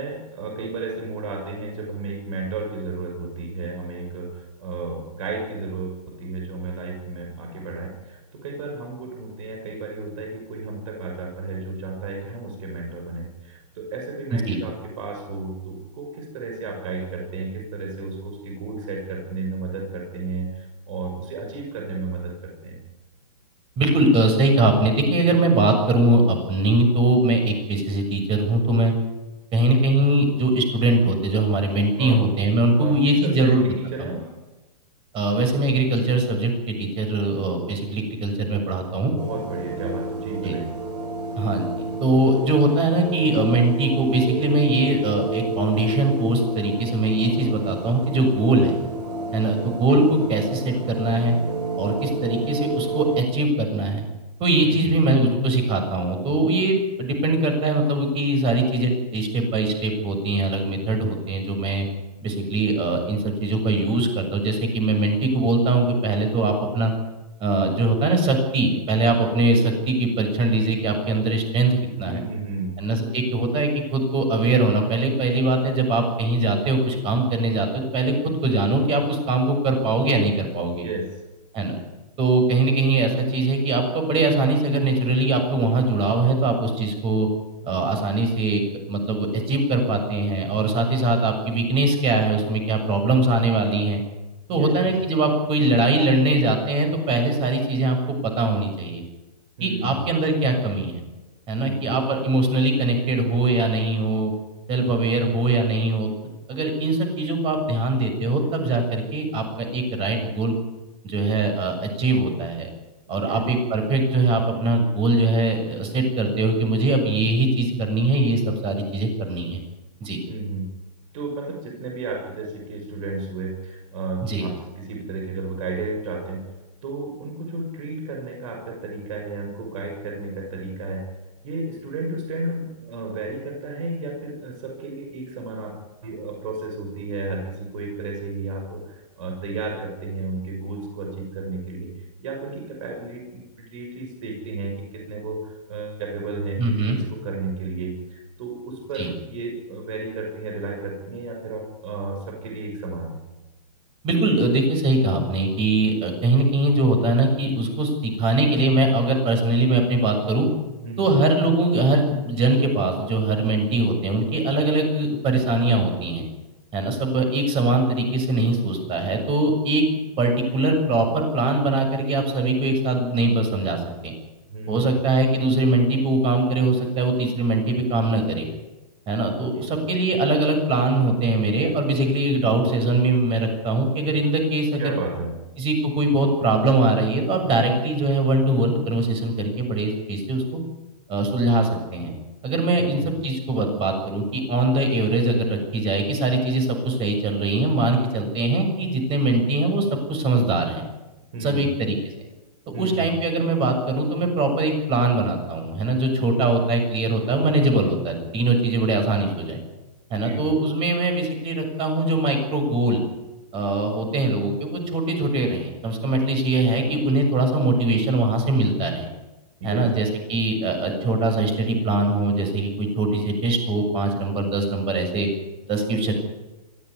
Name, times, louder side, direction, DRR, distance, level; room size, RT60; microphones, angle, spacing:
voice 1, 0.0-22.8 32.0-32.2 32.8-34.3 39.1-40.7 49.3-49.7 54.6-54.9 71.9-72.8 80.7-81.2 94.5-94.9 99.6-100.0 101.5-101.8 113.1-113.4 120.3-120.7 121.1-126.4 126.8-131.0 131.4-135.8 136.0-141.9 142.2-153.2 160.8-161.2 174.5-174.9 179.4-179.7 182.3-182.6 184.8-185.3 192.8-193.1 201.3-201.6 202.7-203.1 210.2-210.4 219.6-219.9, right 3 dB, 55° right, 3 dB, 6.6 m, -32 dB
voice 2, 23.8-28.9 29.5-33.6 35.1-39.1 40.4-40.6 41.4-41.7 42.0-48.7 49.3-51.4 51.8-54.0 54.4-61.9 62.2-66.9 67.4-72.2 72.8-80.8 81.5-81.8 82.2-87.3 87.6-88.6 88.9-94.0 94.5-99.0 99.6-101.0 101.5-104.3 104.7-106.1 106.5-110.5 111.0-112.7 113.1-119.6 120.0-120.2 124.2-124.5 146.6-147.0 148.9-149.1 154.0-160.5 161.0-166.2 166.7-169.8 170.2-174.1 174.7-178.5 179.1-184.9 185.6-190.6 191.1-192.1 192.4-200.8 201.4-202.0 202.8-209.6 210.1-213.0 213.5-219.1 219.6-225.3 225.7-226.1, right 2 dB, 25° right, 5 dB, 7.1 m, -21 dB
sound 1, 39.2-53.2, right 2 dB, 80° right, 5.8 m, -30 dB
23.0 x 16.5 x 9.8 m, 1.1 s
hypercardioid pair, 130°, 20 cm